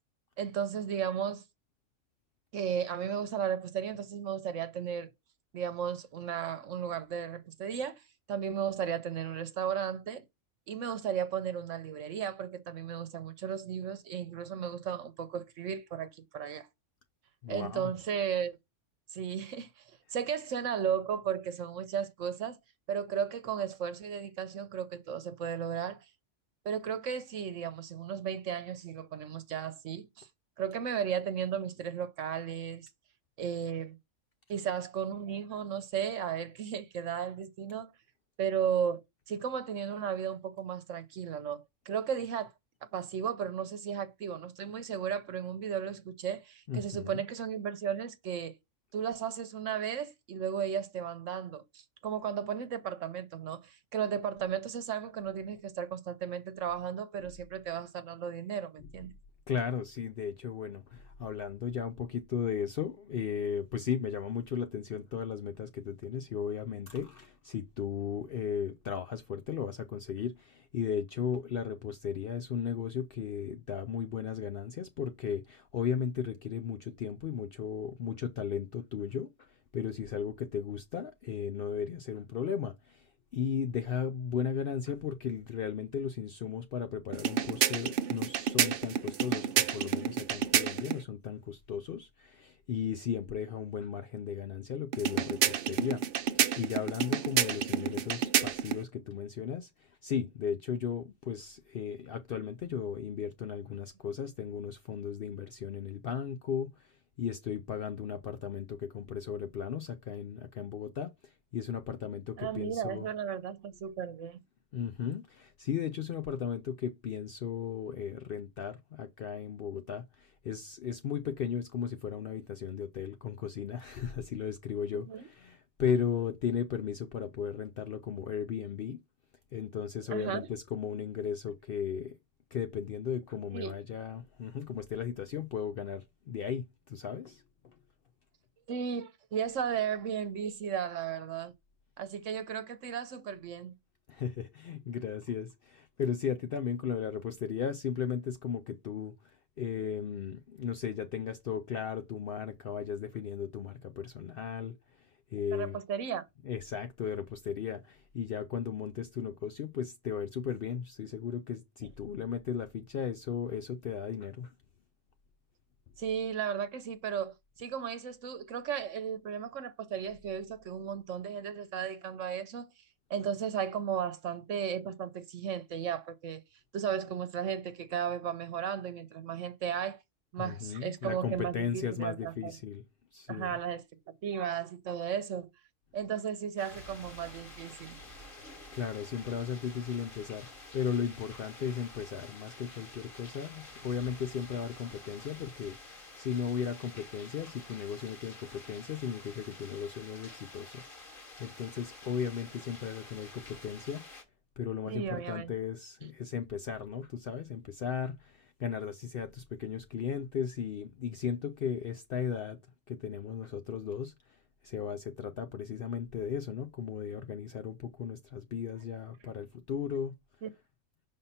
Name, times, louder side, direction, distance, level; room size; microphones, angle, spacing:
voice 1, 0.4-1.4 2.5-5.1 5.5-8.0 8.3-10.2 10.7-16.7 17.5-18.6 19.1-19.8 20.1-22.6 22.9-26.1 26.6-30.3 30.6-32.9 33.4-34.0 34.5-37.9 38.4-42.5 42.9-48.5 48.9-59.1 112.4-114.4 124.9-125.3 130.1-130.5 133.5-133.7 138.7-141.5 142.0-143.7 155.5-156.2 166.0-172.7 173.1-176.4 176.7-180.0 180.3-182.6 183.3-183.8 184.2-185.5 185.9-188.0 204.9-205.5 220.4-220.5, right 8 dB, 75° right, 1.1 m, -35 dB
voice 2, 17.4-17.9 46.7-47.2 59.5-96.0 96.3-113.1 114.7-129.0 129.5-132.1 132.5-137.8 144.1-155.8 156.4-164.5 180.4-182.8 183.1-183.5 188.7-200.8 201.4-204.0 204.6-212.6 212.9-214.4 214.6-220.1, left 8 dB, 60° left, 0.6 m, -36 dB
sound 1, 87.1-91.0 94.9-98.8, right 8 dB, 60° right, 0.6 m, -30 dB
sound 2, 186.6-204.2, left 2 dB, 45° left, 2.1 m, -50 dB
5.5 x 3.6 x 5.5 m
omnidirectional pair, 1.3 m